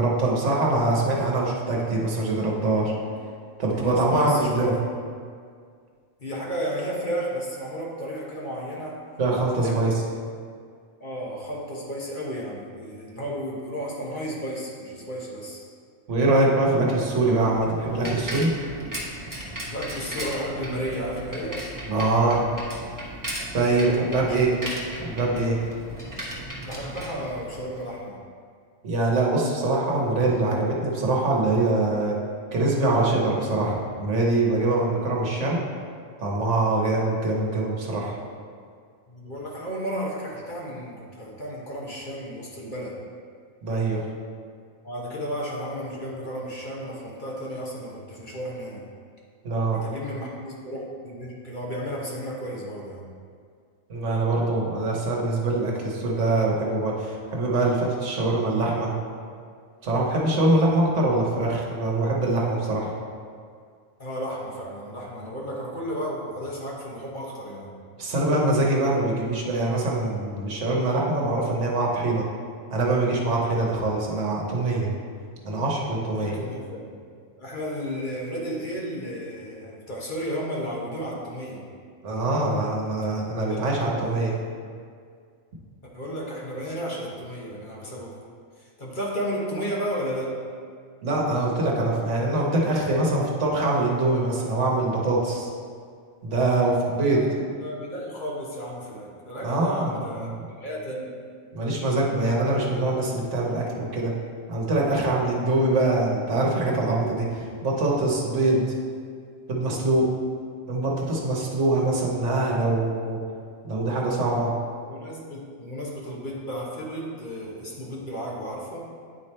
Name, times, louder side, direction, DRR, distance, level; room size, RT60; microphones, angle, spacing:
voice 1, 0.0-2.9 3.6-4.7 9.2-9.9 16.1-18.5 21.9-22.4 23.5-24.5 25.0-25.6 28.8-32.1 32.5-35.6 36.2-38.2 43.6-44.0 49.4-49.8 53.9-58.9 59.8-62.9 68.0-72.3 72.7-74.9 75.4-76.4 82.0-84.3 91.0-95.5 96.2-97.2 99.4-99.9 100.2-100.3 101.5-104.1 104.5-108.6 109.5-110.1 110.7-113.2 113.6-114.5, right 2 dB, 65° right, -3 dB, 1.4 m, -23 dB
voice 2, 3.7-4.8 6.2-9.0 9.5-9.9 11.0-15.6 19.7-21.6 23.6-24.4 26.6-28.2 39.1-43.0 44.8-48.8 49.7-53.0 60.4-60.6 64.0-67.7 76.1-77.0 77.4-81.6 83.3-84.1 85.9-88.1 88.6-90.3 97.1-101.1 114.9-118.9, equal, 40° left, -4 dB, 1.2 m, -33 dB
Bicycle, 17.0-27.9, right 1 dB, 15° right, 1.0 m, -36 dB
9.7 x 3.2 x 4.2 m, 2.1 s
omnidirectional pair, 1.4 m